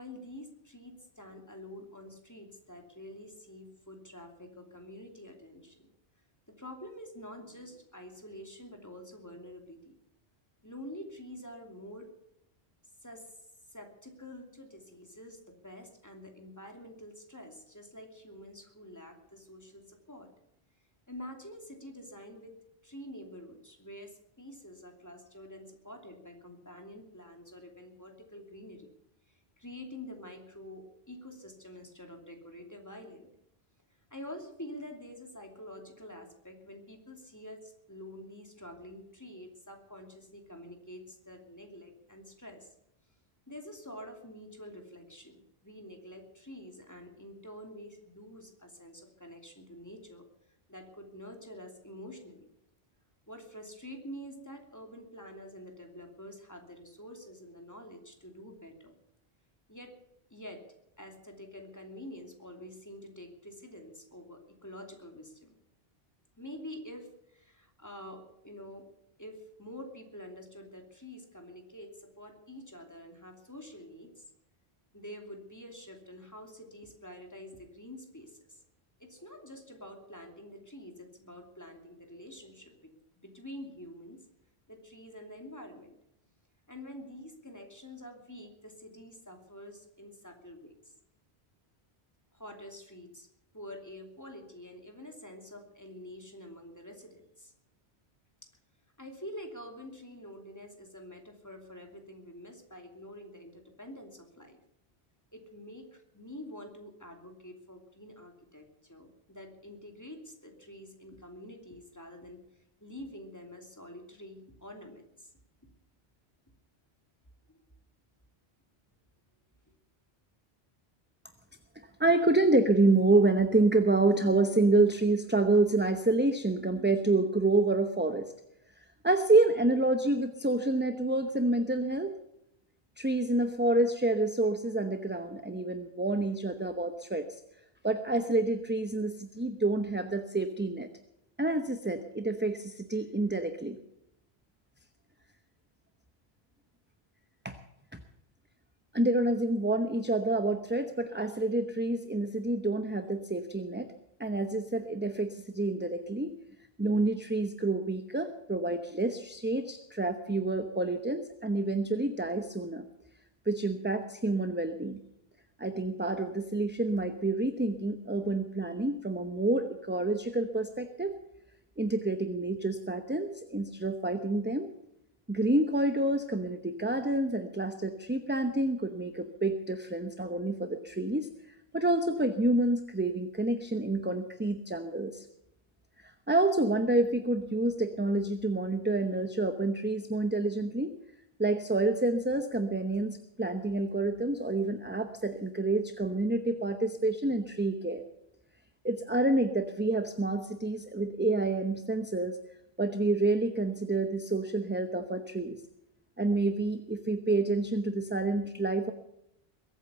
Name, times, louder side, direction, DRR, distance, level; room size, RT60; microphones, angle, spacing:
voice 1, 0.0-5.9 6.6-9.9 10.6-12.1 13.0-13.4 13.7-20.3 21.1-22.6 22.8-28.9 29.3-33.3 34.1-42.7 43.5-50.3 50.7-52.5 53.3-58.9 59.7-60.0 60.3-60.6 61.0-65.5 66.4-68.9 69.2-74.2 74.9-78.6 79.0-82.9 83.2-84.2 84.7-86.0 86.7-90.9 92.3-93.3 93.5-97.5 99.0-104.6 105.3-115.3 117.5-117.6 119.7-119.8, left 1 dB, 15° left, 3 dB, 2.8 m, -47 dB
voice 2, 122.0-128.3 129.0-132.2 133.0-137.3 137.8-140.9 141.4-143.8 147.4-147.6 147.9-148.0 148.9-153.9 154.2-156.4 156.8-162.9 163.5-165.0 165.6-171.2 171.8-174.7 175.3-181.3 181.7-185.3 186.0-191.0 191.4-198.0 198.8-202.4 202.8-205.6 206.2-208.9, right 2 dB, 10° right, 7 dB, 0.9 m, -28 dB
22.0 x 8.9 x 6.9 m, 0.78 s
omnidirectional pair, 1.1 m